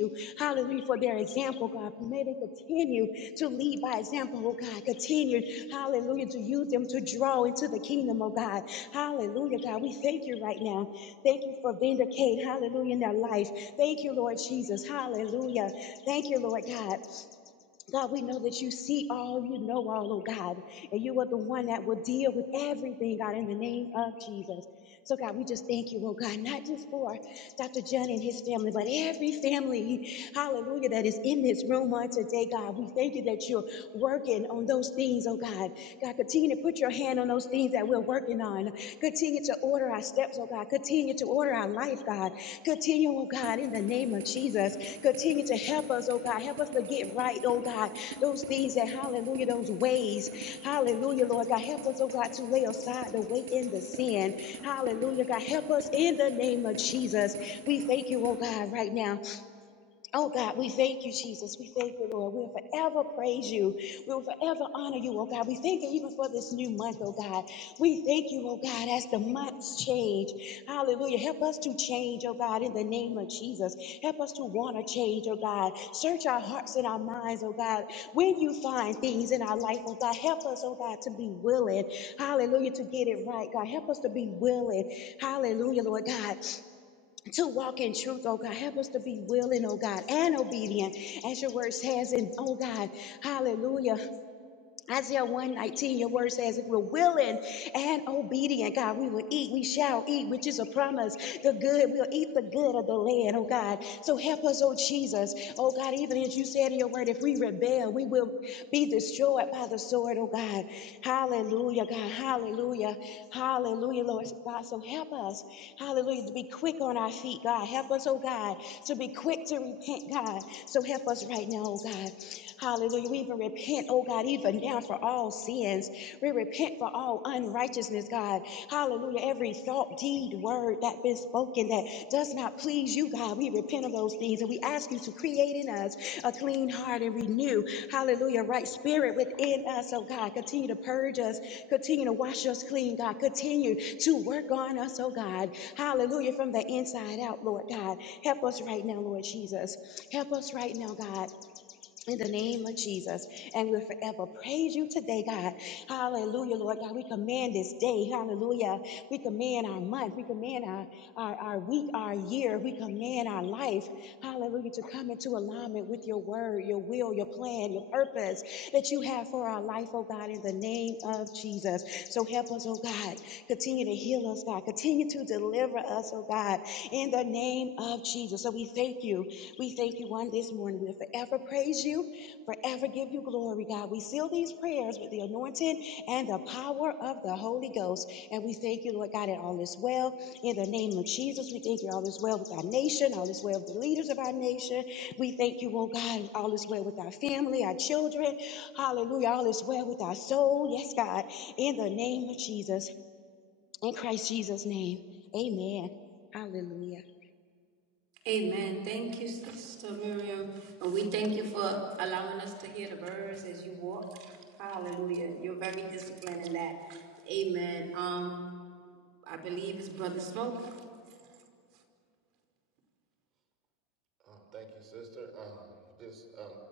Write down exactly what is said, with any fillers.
hallelujah, for their example, God. May they continue to lead by example, oh God. Continue, hallelujah, to use them to draw into the kingdom, oh God. Hallelujah, God. We thank you right now. Thank you for vindicate, hallelujah, in their life. Thank you, Lord Jesus. Hallelujah. Thank you, Lord God. God, we know that you see all, you know all, oh God, and you are the one that will deal with everything, God, in the name of Jesus. So, God, we just thank you, oh God, not just for Doctor John and his family, but every family, hallelujah, that is in this room on today, God. We thank you that you're working on those things, oh God. God, continue to put your hand on those things that we're working on. Continue to order our steps, oh God. Continue to order our life, God. Continue, oh God, in the name of Jesus. Continue to help us, oh God. Help us to get right, oh God. Those things that, hallelujah, those ways, hallelujah, Lord God. Help us, oh God, to lay aside the weight in the sin. Hallelujah, God. Help us in the name of Jesus. We thank you, oh God, right now. Oh God, we thank you, Jesus. We thank you, Lord. We'll forever praise you. We'll forever honor you, oh God. We thank you even for this new month, oh God. We thank you, oh God, as the months change. Hallelujah. Help us to change, oh God, in the name of Jesus. Help us to want to change, oh God. Search our hearts and our minds, oh God. When you find things in our life, oh God, help us, oh God, to be willing. Hallelujah, to get it right, God. Help us to be willing. Hallelujah, Lord God, to walk in truth, oh God. Help us to be willing, oh God, and obedient, as your word says in, oh God, hallelujah. Isaiah one nineteen, your word says, if we're willing and obedient, God, we will eat, we shall eat, which is a promise. The good, we'll eat the good of the land, oh God. So help us, oh Jesus, oh God, even as you said in your word, if we rebel, we will be destroyed by the sword, oh God. Hallelujah, God, hallelujah, hallelujah, Lord God. So help us, hallelujah, to be quick on our feet, God. Help us, oh God, to be quick to repent, God. So help us right now, oh God. Hallelujah. We even repent, oh God, even now for all sins. We repent for all unrighteousness, God. Hallelujah. Every thought, deed, word that been spoken that does not please you, God. We repent of those things and we ask you to create in us a clean heart and renew, hallelujah, right spirit within us, oh God. Continue to purge us. Continue to wash us clean, God. Continue to work on us, oh God. Hallelujah. From the inside out, Lord God. Help us right now, Lord Jesus. Help us right now, God, in the name of Jesus. And we'll forever praise you today, God. Hallelujah, Lord God. We command this day. Hallelujah. We command our month. We command our, our, our week, our year. We command our life. Hallelujah. To come into alignment with your word, your will, your plan, your purpose that you have for our life, oh God, in the name of Jesus. So help us, oh God. Continue to heal us, God. Continue to deliver us, oh God, in the name of Jesus. So we thank you. We thank you on this morning. We'll forever praise you, forever give you glory, God. We seal these prayers with the anointing and the power of the Holy Ghost. And we thank you, Lord God, that all is well. In the name of Jesus, we thank you all is well with our nation, all is well with the leaders of our nation. We thank you, oh God, all is well with our family, our children. Hallelujah. All is well with our soul. Yes, God. In the name of Jesus, in Christ Jesus' name. Amen. Hallelujah. Amen. Thank you, Sister Miriam. And we thank you for allowing us to hear the birds as you walk. Hallelujah. You're very disciplined in that. Amen. Um, I believe it's Brother Smoke. Um, thank you, sister. Um, just um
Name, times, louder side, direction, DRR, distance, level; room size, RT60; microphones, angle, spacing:
voice 1, 0.0-17.3 17.9-24.6 24.9-59.4 60.1-86.6 87.3-94.1 94.9-151.3 152.0-202.9 203.8-205.0 205.3-205.9 206.3-207.0, left 10 dB, 45° left, 11 dB, 1.2 m, -31 dB
sound 1, 43.4-58.3, right 6 dB, 85° right, 7.0 m, -44 dB
voice 2, 208.2-218.4 219.3-220.8, right 5 dB, 55° right, 7 dB, 5.2 m, -35 dB
voice 3, 224.2-226.6, right 4 dB, 35° right, 6 dB, 5.6 m, -48 dB
27.0 x 27.0 x 7.4 m, 2.2 s
supercardioid pair, 135°, 0 cm